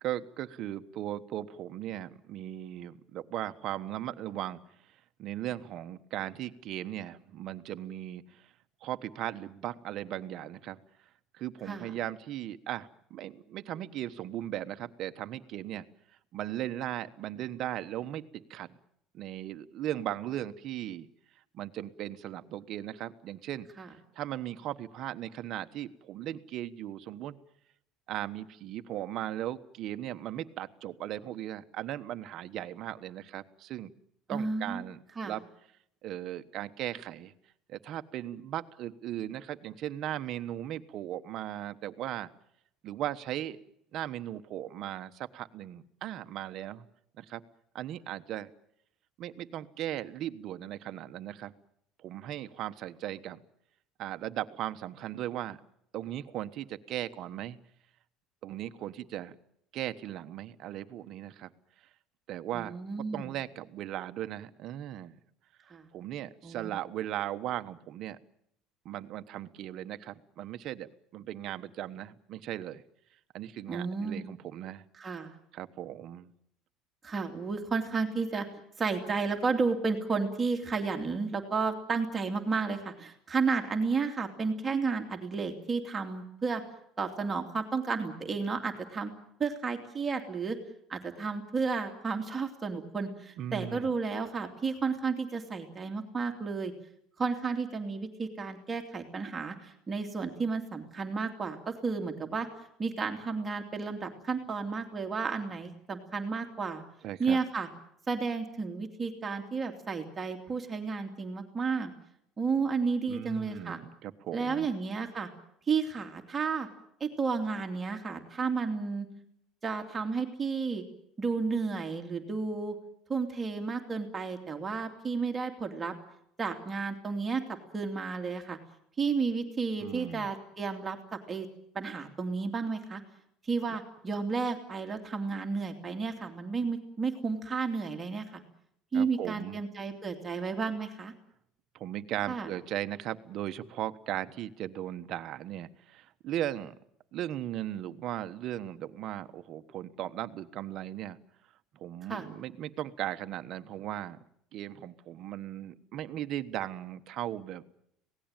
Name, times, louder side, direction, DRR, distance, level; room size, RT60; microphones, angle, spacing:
voice 1, 0.0-4.6 5.2-8.5 8.8-10.8 11.3-15.8 16.3-18.2 18.5-18.8 19.1-21.1 21.5-23.7 24.1-27.4 28.1-33.9 34.3-35.4 36.0-37.3 37.7-42.3 42.8-43.6 43.9-46.8 47.2-47.4 47.7-48.5 49.2-51.5 52.0-53.4 54.0-55.6 55.9-57.6 58.4-59.3 59.7-61.5 62.3-62.8 63.1-65.2 65.9-68.2 68.8-72.8 73.3-74.9 75.5-76.3 93.4-93.9 107.0-107.4 113.1-114.7 129.8-130.3 133.7-133.8 138.9-139.6 141.7-146.7 147.1-151.2 151.7-154.2 154.5-157.7, right 12 dB, 45° right, 10 dB, 1.2 m, -37 dB
voice 2, 34.3-34.8 35.2-35.3 62.5-63.3 65.7-65.8 66.4-66.8 73.7-74.2 75.0-75.4 77.0-78.5 78.8-86.6 87.0-89.1 89.4-90.6 90.9-96.7 97.2-102.5 102.8-106.8 107.2-107.7 108.1-111.9 112.4-113.8 114.3-115.3 115.7-116.7 117.0-119.1 119.6-120.8 121.2-122.8 123.1-125.9 126.4-128.6 129.0-131.5 131.7-133.0 133.5-138.4 138.9-141.1 142.3-142.5 152.1-152.3, right 4 dB, 20° right, 4 dB, 2.7 m, -32 dB
26.0 x 18.5 x 9.0 m, 0.75 s
cardioid pair, 155°, 0 cm